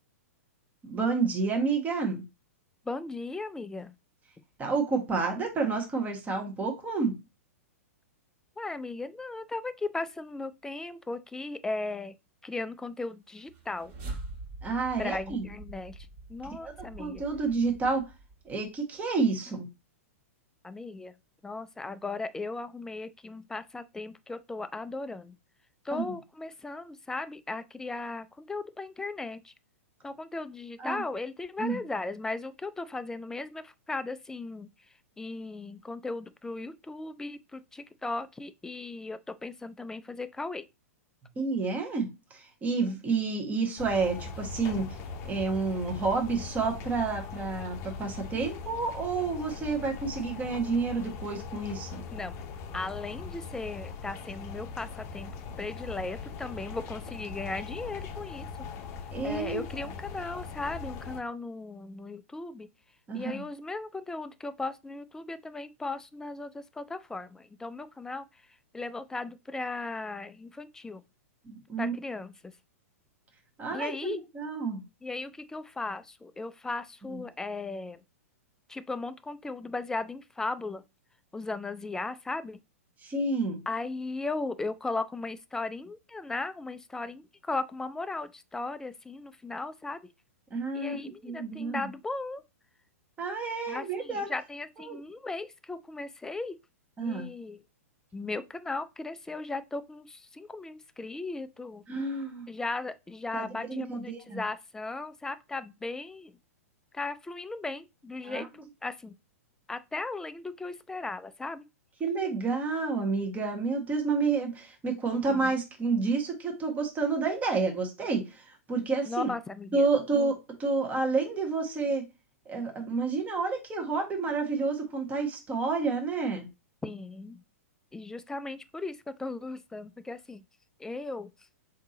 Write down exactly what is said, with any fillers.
Bom dia, amiga. Bom dia, amiga. Tá ocupada para nós conversar um pouco? Ué, amiga, não, eu tava aqui passando meu tempo aqui, é, criando conteúdo digital Ah, é? pra internet. Nossa, Criando amiga. conteúdo digital. O que que é isso? Amiga, nossa, agora eu arrumei aqui um passatempo que eu tô adorando. Tô Hum. começando, sabe, a criar conteúdo para internet. Então, o conteúdo Ah, digital, ele tem várias hum. áreas, mas o que eu tô fazendo mesmo é focado, assim, em conteúdo pro YouTube, pro TikTok, e eu tô pensando também em fazer Cauê. E é? E, e isso é tipo assim, é um hobby só para para passar tempo ou você vai conseguir ganhar dinheiro depois com isso? Não. Além de ser, tá sendo meu passatempo predileto, também vou conseguir ganhar dinheiro com isso. É, eu É. criei um canal, sabe? Um canal no, no YouTube. E aí, Aham. os mesmos conteúdos que eu posto no YouTube, eu também posto nas outras plataformas. Então, o meu canal, ele é voltado para infantil, para Hum. crianças. E Ai, que aí, legal. e aí, o que que eu faço? Eu faço, é, tipo, eu monto conteúdo baseado em fábula, usando as I A, sabe? Sim. Aí eu, eu coloco uma historinha, né? Uma historinha, e coloco uma moral de história, assim, no final, sabe? E Ah, aí, que menina, tem legal. dado bom. Ah, é Assim, verdade. já tem, assim, um mês que eu comecei Ah. e meu canal cresceu. Já tô com uns cinco mil inscritos, já, Tá já de bati a brincadeira. monetização, sabe? Tá bem, tá fluindo bem, do Ah, jeito, assim, até além do que eu esperava, sabe? que legal, amiga. Meu Deus, mas me, me conta mais que- disso que eu tô gostando da ideia. Gostei. Porque assim, Nossa, amiga. tu, tu, tu, além de você. eh, Imagina, olha que hobby maravilhoso contar história, né? Sim. E justamente por isso que eu tô gostando, porque assim, eu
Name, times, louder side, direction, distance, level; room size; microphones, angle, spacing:
voice 1, 0.8-2.2 4.6-7.1 14.6-15.4 16.6-18.0 18.4-19.7 25.9-26.1 30.8-31.0 31.6-31.8 41.4-44.9 45.2-52.0 59.1-59.9 63.1-63.4 71.4-71.9 73.6-74.8 83.0-83.6 90.5-91.0 91.2-91.9 93.2-94.3 94.8-95.0 97.0-97.3 101.9-102.5 103.3-104.4 108.2-108.4 112.0-119.3 119.7-122.0 122.5-126.5, right 4 dB, 20° right, 1.3 m, -30 dB
voice 2, 2.9-3.9 8.6-12.1 12.4-13.9 15.0-17.2 20.6-21.1 21.4-25.4 25.8-29.5 30.0-34.7 35.2-40.6 52.1-52.4 52.7-55.3 55.6-58.5 59.2-62.7 63.1-68.4 68.7-71.0 71.8-72.5 73.7-74.2 75.0-78.0 78.7-80.8 81.3-82.6 83.7-90.0 90.7-92.4 93.7-96.6 97.0-97.6 98.1-101.8 102.5-106.4 106.9-109.2 109.7-111.7 115.3-115.6 119.1-119.8 120.1-120.3 126.8-127.4 127.9-130.4 130.8-131.3, left 3 dB, 5° left, 0.3 m, -37 dB
sound 1, 13.4-18.7, right 2 dB, 40° right, 1.9 m, -44 dB
sound 2, 43.8-61.2, left 5 dB, 35° left, 0.7 m, -40 dB
3.6 x 2.7 x 3.8 m
hypercardioid pair, 115°, 8 cm